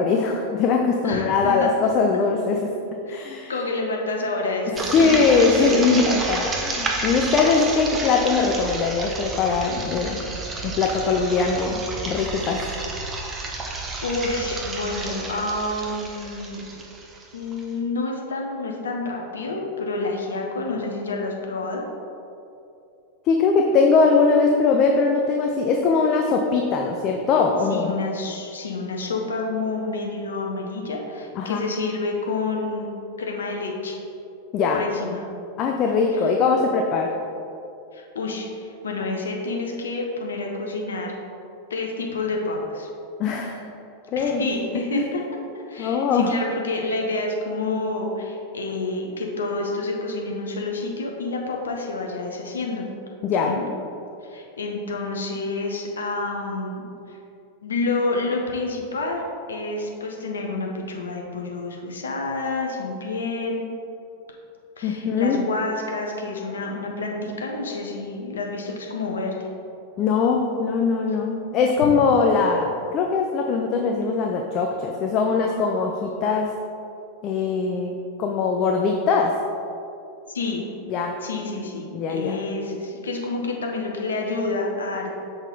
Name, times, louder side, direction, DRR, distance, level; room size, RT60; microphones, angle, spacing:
voice 1, 0.0-2.7 3.1-3.5 4.9-10.2 10.6-12.7 23.3-27.9 31.4-31.7 34.5-34.8 35.6-37.1 43.2-43.6 44.1-44.4 44.9-45.1 45.8-46.3 53.2-53.6 64.8-65.4 70.0-76.5 77.2-79.3 80.9-81.1 81.9-82.4, left 4 dB, 35° left, 2 dB, 0.4 m, -21 dB
voice 2, 1.0-1.7 3.1-5.7 14.0-16.7 17.3-21.8 27.7-32.9 33.2-34.0 34.7-35.2 35.9-36.0 37.9-41.1 41.7-42.9 44.2-45.2 45.5-52.9 53.4-53.6 54.3-56.8 57.1-57.2 57.6-63.6 64.8-69.3 71.8-71.9 80.3-80.6 81.2-85.1, left 3 dB, 70° left, 0 dB, 0.7 m, -28 dB
sound 1, 4.8-17.6, right 3 dB, 20° right, 0.7 m, -30 dB
6.1 x 3.9 x 3.9 m, 2.7 s
figure-of-eight pair, 90°, 0 cm